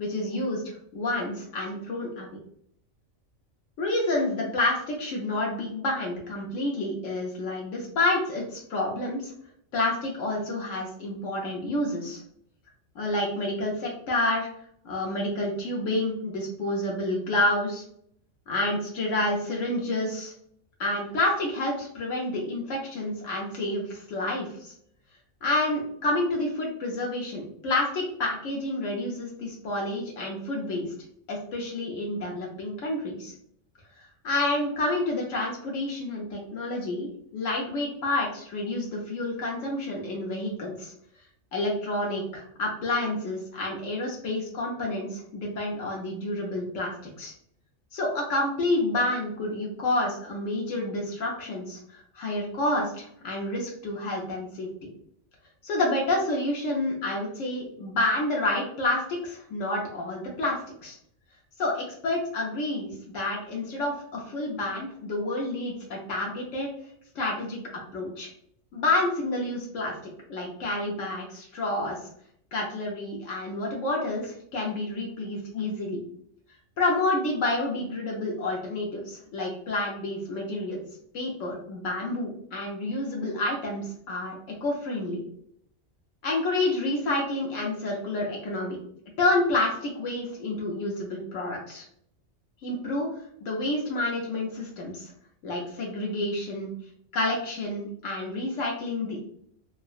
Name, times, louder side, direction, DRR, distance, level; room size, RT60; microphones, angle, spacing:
voice 1, 0.0-2.3 3.8-9.3 9.7-12.2 13.0-14.5 14.8-17.8 18.5-20.3 20.8-24.7 25.4-30.9 31.3-33.3 34.2-40.9 41.5-46.9 47.2-47.3 47.9-54.7 55.6-61.0 61.6-66.7 67.1-67.6 67.9-68.3 68.7-70.0 70.3-72.0 72.5-76.0 76.8-80.8 81.1-85.2 86.2-88.8 89.2-91.8 92.6-93.1 93.4-95.1 95.4-96.7 97.1-99.2, left 2 dB, 70° left, -2 dB, 1.0 m, -29 dB
3.7 x 2.1 x 2.3 m, 0.67 s
omnidirectional pair, 1.4 m